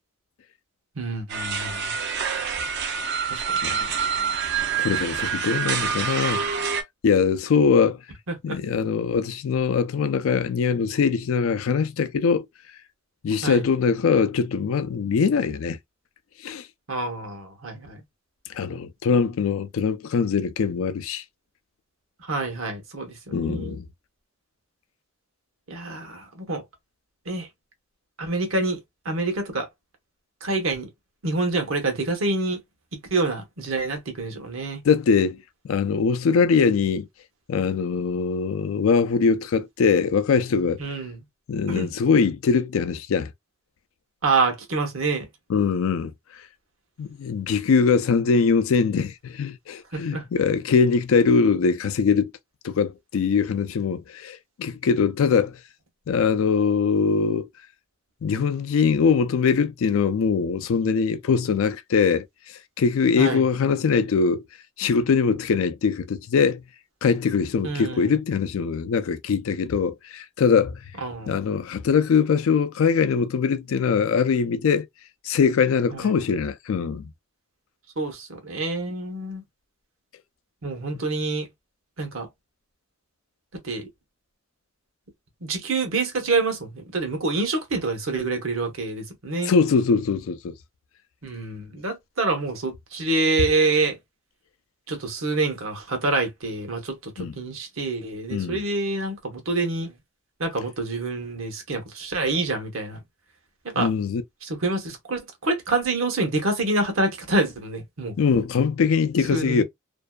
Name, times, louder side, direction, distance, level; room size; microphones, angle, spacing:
voice 1, 1.0-1.9 3.3-3.4 8.3-8.6 13.4-13.6 16.9-18.0 22.2-23.8 25.7-26.6 27.3-27.5 28.2-29.7 30.4-30.9 31.2-32.6 32.9-34.8 40.8-41.2 41.7-41.9 44.2-45.3 49.9-50.3 63.2-63.4 67.6-68.1 71.0-71.5 75.9-76.0 78.0-79.4 80.6-81.5 82.0-82.3 83.6-83.9 85.4-89.5 91.2-94.0 94.9-99.9 100.4-103.0 103.6-103.9 104.4-108.2 109.3-109.6, right 3 dB, 75° right, 0.9 m, -27 dB
sound 1, 1.3-6.8, right 6 dB, 55° right, 0.5 m, -26 dB
voice 2, 3.6-4.4 4.8-6.5 7.0-8.0 8.4-12.5 13.2-15.8 16.4-16.7 18.5-21.2 23.3-23.9 34.8-37.1 37.5-40.8 41.5-43.3 45.5-46.1 47.0-52.3 52.6-55.6 56.1-57.5 58.2-64.4 64.8-66.6 67.0-70.8 71.3-74.9 75.2-77.1 89.5-90.6 97.2-97.3 98.3-98.6 103.8-104.2 108.2-109.6, left 5 dB, 75° left, 0.4 m, -22 dB
2.6 x 2.2 x 2.2 m
head